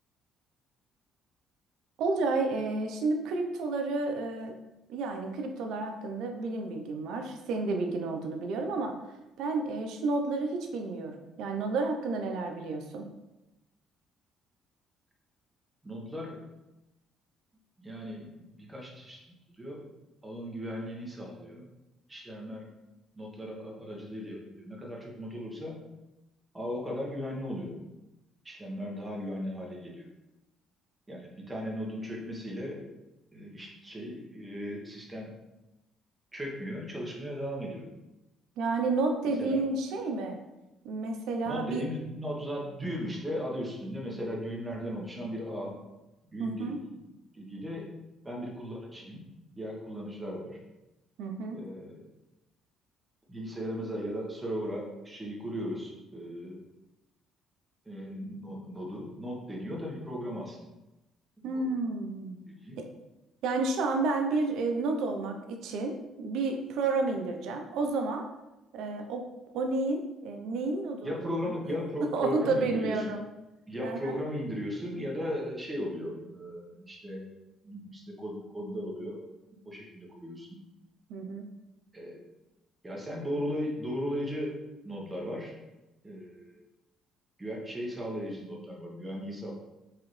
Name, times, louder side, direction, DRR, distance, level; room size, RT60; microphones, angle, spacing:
voice 1, 2.0-4.6 4.9-9.0 9.4-13.1 38.6-40.4 40.8-41.9 46.4-46.8 51.2-51.6 61.4-62.4 62.8-62.9 63.4-68.3 68.7-69.3 69.5-71.5 72.1-73.2 73.8-74.2 81.1-81.5, right 3 dB, 80° right, 4 dB, 0.6 m, -31 dB
voice 2, 15.8-16.4 17.8-19.8 20.2-21.6 22.1-22.7 23.1-25.8 26.5-27.8 28.4-30.1 31.1-32.9 33.3-35.3 36.3-37.9 39.4-39.6 41.4-45.8 46.3-47.0 47.3-47.9 48.2-50.6 51.5-52.0 53.3-56.6 57.8-60.6 61.4-61.6 62.5-62.8 71.0-73.1 73.7-77.3 77.6-79.2 79.6-80.6 81.9-82.2 82.8-84.6 84.8-85.5 86.0-86.6 87.4-89.5, equal, 15° right, -2 dB, 1.1 m, -37 dB
4.7 x 2.8 x 3.1 m, 0.99 s
cardioid pair, 105°, 0 cm